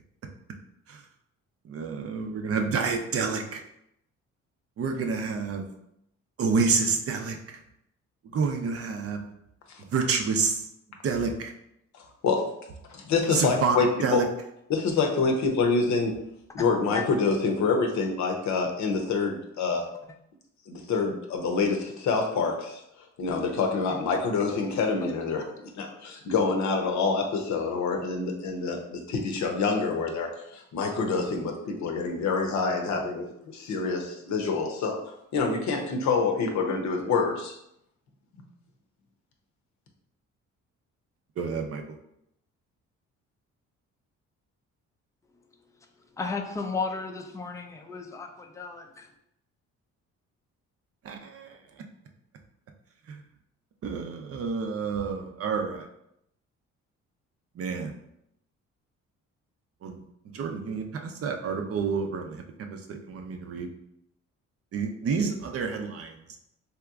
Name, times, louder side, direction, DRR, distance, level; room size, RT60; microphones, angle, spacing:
voice 1, 1.6-3.6 4.8-5.7 6.4-7.6 8.2-9.2 9.8-10.7 11.0-11.6 13.3-14.2 41.4-42.0 51.0-51.6 53.1-53.2 53.8-55.9 57.5-57.9 59.8-60.0 60.3-63.7 64.7-66.4, right 5 dB, 50° right, 4 dB, 0.5 m, -29 dB
voice 2, 12.9-13.9 14.1-14.2 14.7-16.1 16.5-19.9 20.7-22.8 23.2-35.0 35.3-37.6, left 4 dB, 65° left, 2 dB, 0.7 m, -26 dB
voice 3, 46.2-49.1, left 4 dB, 10° left, 4 dB, 0.4 m, -34 dB
3.4 x 2.8 x 2.3 m, 0.78 s
cardioid pair, 90°, 30 cm